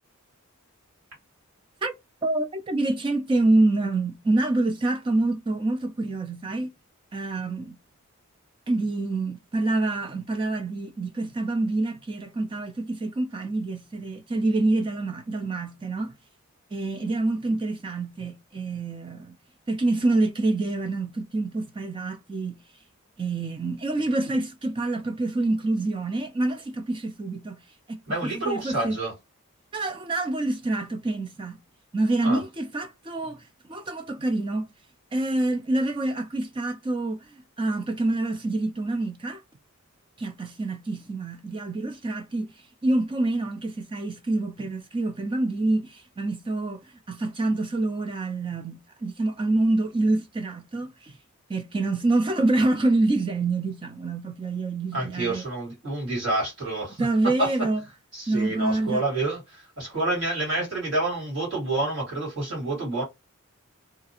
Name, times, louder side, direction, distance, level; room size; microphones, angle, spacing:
voice 1, 2.2-6.7 7.1-7.8 8.7-16.1 16.7-19.4 19.7-22.6 23.2-27.6 27.9-29.0 29.7-31.6 31.9-33.4 33.7-34.7 35.1-39.4 40.2-42.5 42.8-46.8 47.1-51.2 51.5-55.4 57.0-57.8 58.3-59.0, right 2 dB, 20° right, 0.4 m, -26 dB
voice 2, 28.1-29.1 32.2-32.4 54.9-57.0 57.2-57.5 58.1-63.0, right 2 dB, 60° right, 2.0 m, -28 dB
2.7 x 2.4 x 2.8 m
head